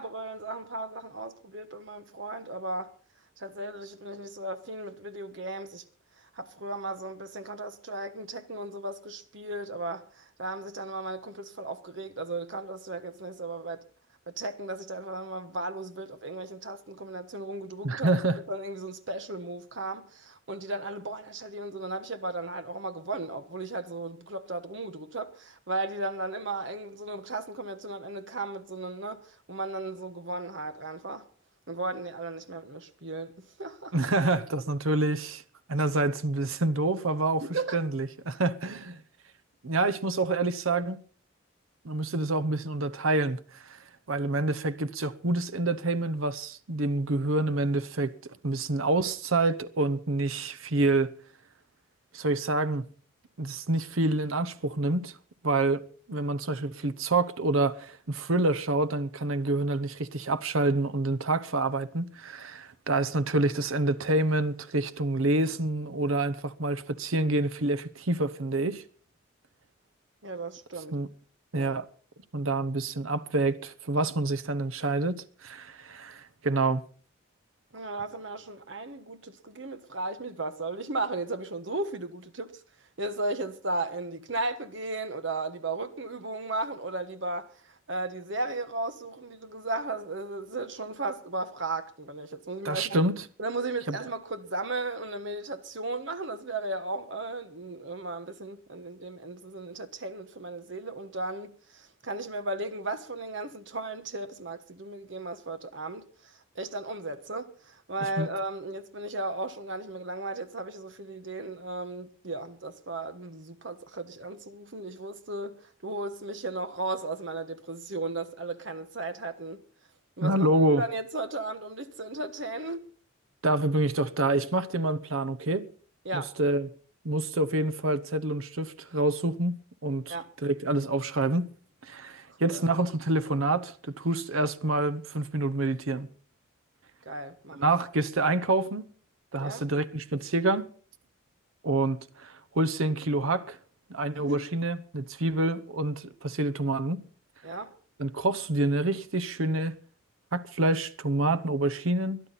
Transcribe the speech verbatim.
Sachen, ein paar Sachen ausprobiert bei meinem Freund, aber tatsächlich bin ich nicht so affin mit Videogames. Ich habe früher mal so ein bisschen Counter-Strike und Tekken und sowas gespielt, aber da haben sich dann immer meine Kumpels voll aufgeregt. Also Counter-Strike jetzt nicht so, aber bei, bei Tekken, dass ich da einfach immer wahllos wild auf irgendwelchen Tastenkombinationen rumgedruckt habe, bis dann irgendwie so ein Special-Move kam und die dann alle, boah, der Shelly und so, dann habe ich aber dann halt auch immer gewonnen, obwohl ich halt so bekloppt da rumgedrückt habe, weil die dann dann immer irgend so eine Tastenkombination am Ende kam mit so einem, ne, wo man dann so gewonnen hat einfach. Dann wollten die alle nicht mehr mit mir spielen. Das ist natürlich einerseits ein bisschen doof, aber auch verständlich. Ja, ich muss auch ehrlich sagen, man müsste das auch ein bisschen unterteilen, weil im Endeffekt gibt es ja auch gutes Entertainment, was dem Gehirn im Endeffekt ein bisschen Auszeit und nicht viel, wie soll ich sagen, das nicht viel in Anspruch nimmt, weil wenn man zum Beispiel viel zockt oder einen Thriller schaut, dann kann dein Gehirn halt nicht richtig abschalten und den Tag verarbeiten. Da ist natürlich das Entertainment Richtung Lesen oder einfach mal spazieren gehen viel effektiver, finde ich. Ja, das Dass stimmt. man, ja, dass man da ein bisschen abwägt, für was man sich dann entscheidet. Genau. Ja, da hast du mir ja schon einige gute Tipps gegeben. Jetzt frage ich mich, was soll ich machen? Jetzt habe ich schon so viele gute Tipps. Jetzt soll ich jetzt da in die Kneipe gehen oder lieber Rückenübungen machen oder lieber äh, die Serie raussuchen, die du gesagt hast. Das ist jetzt schon fast überfragt, wenn ich jetzt muss ich mich Das erstmal, stimmt. dann muss ich mich Ich hab, erstmal kurz sammeln und eine Meditation machen. Das wäre ja auch äh, immer ein bisschen in dem in so ein Entertainment für meine Seele. Und dann kann ich mir überlegen, was von den ganzen tollen Tipps, Max, die du mir gegeben hast für heute Abend, ich dann umsetze. ich, Weil ähm, jetzt bin ich ja auch schon gar nicht mehr gelangweilt, jetzt habe ich so viele Ideen. Ähm, ja, das war eine super Sache, dich anzurufen. Ich wusste, du holst mich hier noch raus aus meiner Depression, dass alle keine Zeit hatten. Was na machst du Logo, dann jetzt heute Abend, um dich zu entertainen? dafür bin ich doch da. Ich mache dir mal einen Plan, okay? Ja, Musste, musste auf jeden Fall Zettel und Stift raussuchen und ja, direkt alles aufschreiben. Jetzt nach unserem Telefonat, du tust erstmal fünf Minuten meditieren. geil, mache ich. Danach gehst du einkaufen, da hast du Ja, direkt einen Spaziergang und holst dir ein Kilo Hack, eine Aubergine, eine Zwiebel und passierte Tomaten. ja, Dann kochst du dir eine richtig schöne Hackfleisch, Tomaten, Auberginen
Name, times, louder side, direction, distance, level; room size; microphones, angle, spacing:
voice 1, 0.0-2.9 3.4-5.8 6.2-13.8 14.3-18.1 18.5-31.3 31.7-33.9 37.4-37.8 70.2-71.0 71.5-71.8 77.7-82.6 83.0-93.0 93.4-119.6 120.2-120.5 120.8-122.8 126.0-126.3 130.1-130.3 132.3-132.6 137.0-137.7 139.4-139.7 144.2-144.4 147.4-147.7, right 2 dB, 65° right, 1.4 m, -35 dB
voice 2, 17.8-18.4 33.9-35.4 35.7-37.4 37.7-39.0 39.6-41.0 41.8-43.4 44.1-48.1 48.4-51.1 52.1-52.8 53.4-55.1 55.4-55.8 56.1-68.8 70.9-71.1 71.5-71.9 72.3-76.8 92.6-93.1 93.9-94.0 108.2-108.3 120.2-120.8 123.4-125.6 126.1-126.7 127.0-130.1 130.4-131.5 131.8-136.1 137.5-138.8 139.3-140.7 141.6-143.6 143.9-147.0 148.0-149.8 150.3-152.2, right 2 dB, 85° right, 0.9 m, -27 dB
21.5 x 11.5 x 4.2 m
head